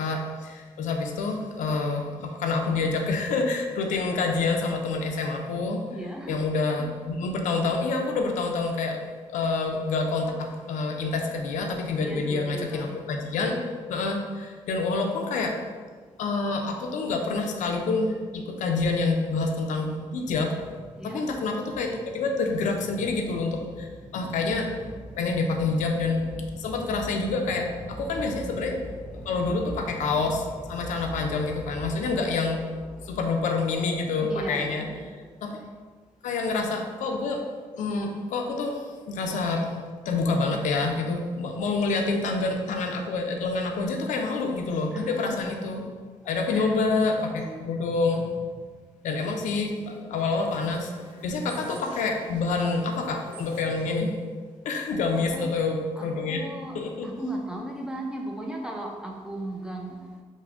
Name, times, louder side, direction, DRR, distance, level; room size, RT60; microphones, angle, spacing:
voice 1, 0.0-5.8 6.3-15.6 16.2-20.6 21.0-23.9 24.1-24.8 25.2-26.2 26.6-28.8 29.3-32.6 33.1-34.9 35.4-35.6 36.2-37.4 37.8-39.8 40.1-45.8 46.3-48.3 49.0-50.9 51.2-54.2 54.6-56.4 56.7-57.1, left 3 dB, 85° left, 3 dB, 0.4 m, -27 dB
voice 2, 5.9-6.4 11.2-11.4 12.0-12.9 17.2-17.3 20.1-20.2 20.9-22.0 22.3-22.4 23.0-23.2 23.5-25.6 26.0-32.5 32.7-33.1 34.2-35.1 44.9-45.2 46.3-46.8 47.5-47.6 55.1-55.5 56.0-60.0, right 1 dB, 5° right, 0 dB, 0.5 m, -39 dB
sound 1, 50.2-54.0, right 1 dB, 45° right, 1.3 m, -47 dB
3.5 x 2.1 x 3.4 m, 1.5 s
cardioid pair, 75°, 13 cm